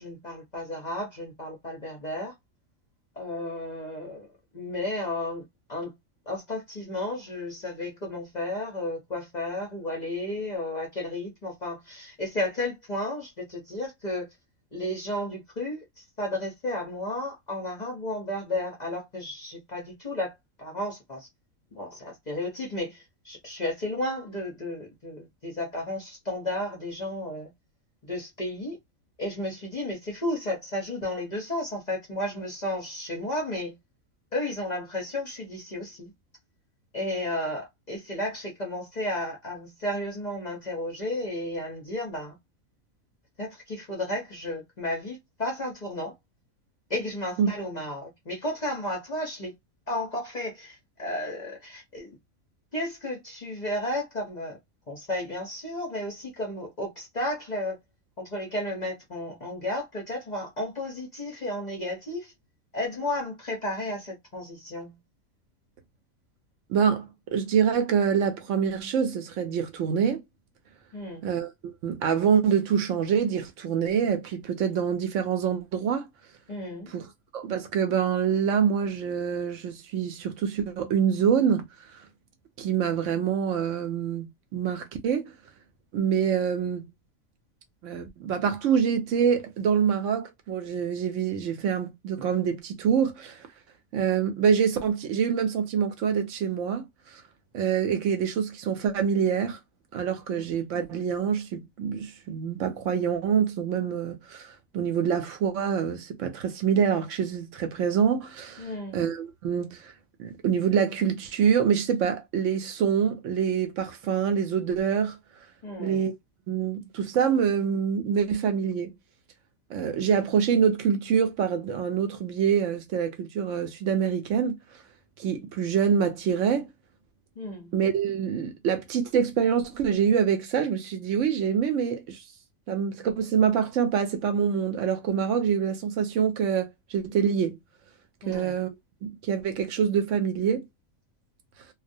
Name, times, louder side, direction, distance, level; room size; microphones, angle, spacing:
voice 1, 0.0-2.3 3.2-4.3 4.5-5.4 5.7-5.9 6.3-14.3 14.7-21.3 21.7-27.5 28.1-28.8 29.2-33.8 34.3-36.1 36.9-42.3 43.4-46.1 46.9-49.5 49.9-52.2 52.7-54.6 54.9-57.8 58.2-62.3 62.7-65.0 70.9-71.3 76.5-77.0 100.3-100.5 108.6-109.1 115.6-116.0 127.4-127.8 138.2-138.6, left 1 dB, 45° left, 0.6 m, -33 dB
voice 2, 66.7-70.2 71.2-76.1 76.9-77.1 77.3-81.7 81.9-82.0 82.6-85.3 85.9-86.9 87.8-93.5 93.9-97.2 97.5-99.6 99.9-109.9 110.2-115.2 115.8-116.1 116.5-118.9 119.7-124.6 125.2-126.7 127.7-132.2 132.7-137.6 138.3-138.7 139.0-140.6, right 7 dB, 70° right, 0.8 m, -26 dB
2.3 x 2.1 x 2.5 m
omnidirectional pair, 1.4 m